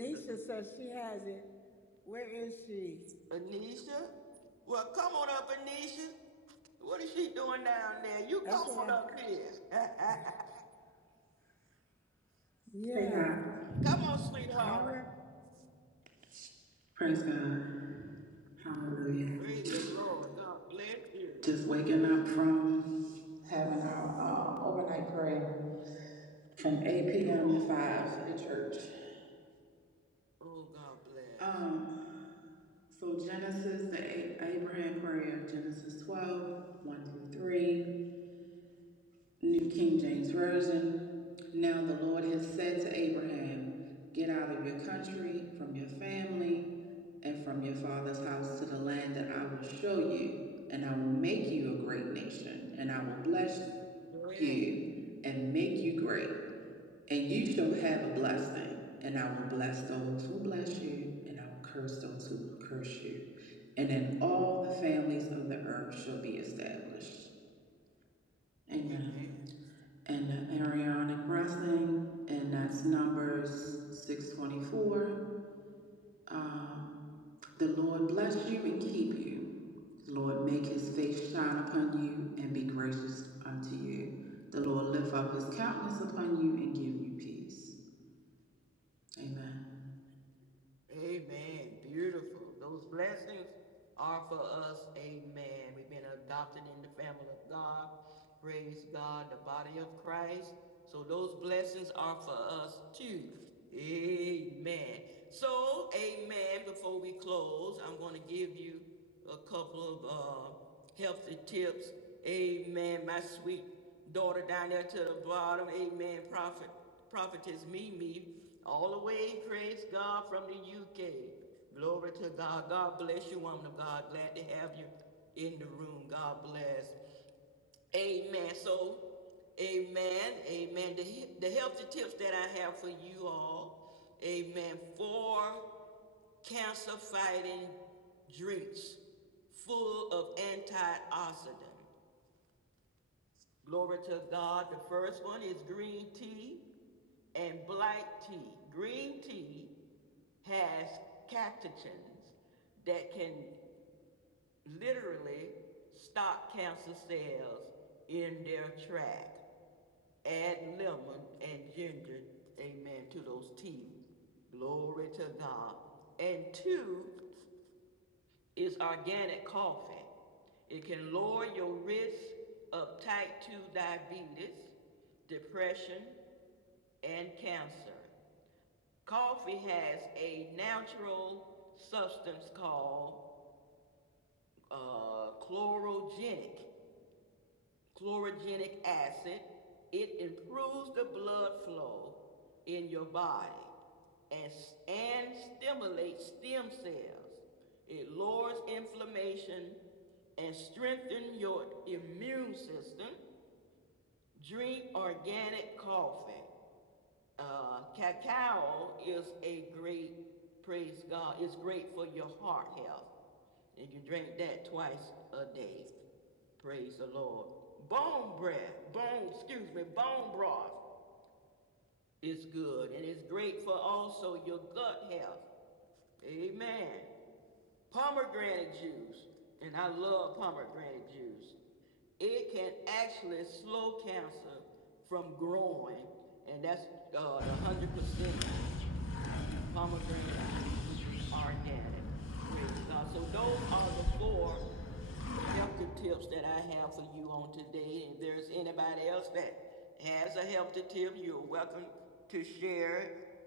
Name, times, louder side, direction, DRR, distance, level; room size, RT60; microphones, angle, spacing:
voice 1, 0.0-1.4 2.1-3.0 8.4-8.9 12.7-13.3 14.6-15.0, left 1 dB, 10° left, 9 dB, 1.3 m, -42 dB
voice 2, 3.3-4.1 4.7-6.1 6.8-10.6 13.8-14.9 19.4-21.5 27.2-28.2 30.4-31.5 54.1-54.7 68.8-69.5 90.9-93.5 94.0-97.9 98.4-100.5 100.9-103.4 103.7-108.8 109.2-110.6 111.0-111.9 112.2-113.6 114.1-116.7 117.1-118.2 118.6-121.3 121.7-124.9 125.4-126.9 127.9-129.0 129.6-133.7 134.2-135.6 136.4-137.7 138.3-139.0 139.6-141.9 143.6-146.6 147.3-149.7 150.4-151.0 151.3-152.2 152.8-153.5 154.7-155.5 156.0-157.6 158.1-159.3 160.2-162.2 162.6-164.0 164.5-165.8 166.2-167.1 168.6-170.1 170.7-172.3 172.7-174.5 175.3-176.2 177.0-178.1 179.1-181.4 181.8-183.2 184.7-186.5 187.9-189.4 189.9-192.1 192.7-193.7 194.3-197.3 197.9-199.8 200.4-203.2 204.3-206.4 207.4-210.1 210.6-213.0 213.8-215.9 216.6-217.5 217.8-220.7 222.2-225.4 226.2-227.1 227.9-229.2 229.6-231.5 232.2-234.6 235.1-236.1 236.5-236.9 237.1-238.4 239.7-242.0 242.5-244.6 245.5-249.6 250.0-251.9 252.3-253.1, right 4 dB, 85° right, 11 dB, 1.4 m, -38 dB
voice 3, 12.9-13.4 13.7-14.0 16.3-16.5 17.0-18.3 18.6-20.0 21.4-26.3 26.6-29.2 31.4-32.3 33.0-36.5 36.8-37.9 39.4-41.1 41.5-43.7 44.1-46.7 47.2-50.4 50.7-53.7 54.4-54.8 55.2-56.4 57.1-67.3 68.7-69.2 70.1-72.0 72.3-75.2 76.3-76.9 77.6-79.5 80.1-84.2 84.5-87.7 89.2-89.6, right 1 dB, 45° right, 3 dB, 3.4 m, -35 dB
sound 1, 237.4-245.7, left 1 dB, 75° left, 2.0 m, -38 dB
24.0 x 23.0 x 8.1 m, 2.3 s
head